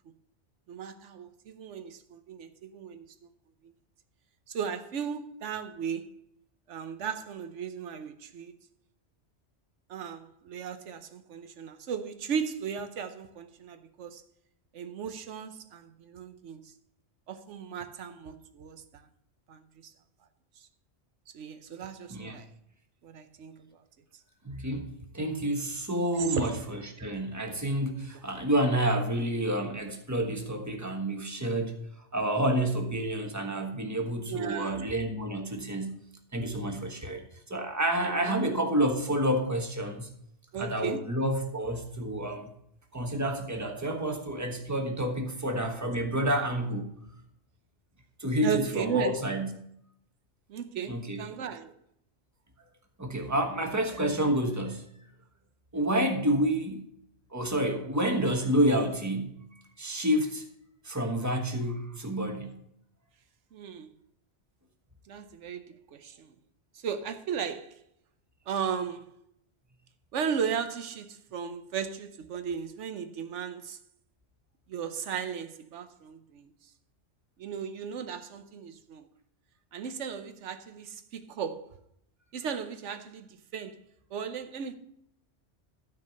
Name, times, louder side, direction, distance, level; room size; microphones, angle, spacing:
voice 1, 0.7-3.1 4.5-6.2 6.7-8.5 9.9-14.2 14.7-16.7 17.3-19.1 19.5-19.9 21.3-22.5 23.0-23.7 26.2-26.5 34.3-34.9 38.1-38.5 40.5-41.0 48.4-49.2 50.5-51.7 55.7-56.1 63.5-63.9 65.1-66.3 66.7-67.8 68.5-69.1 70.1-73.8 74.7-76.5 77.4-79.1 79.7-81.8 82.3-83.3 83.5-83.8 84.1-84.7, right 7 dB, 85° right, 1.1 m, -36 dB
voice 2, 24.4-36.0 36.3-40.1 40.5-42.5 42.9-46.9 48.2-49.5 50.9-51.2 53.0-54.9 55.7-56.9 57.3-59.4 59.8-60.4 60.8-62.6, right 1 dB, 15° right, 1.2 m, -29 dB
13.0 x 4.6 x 6.4 m
omnidirectional pair, 1.2 m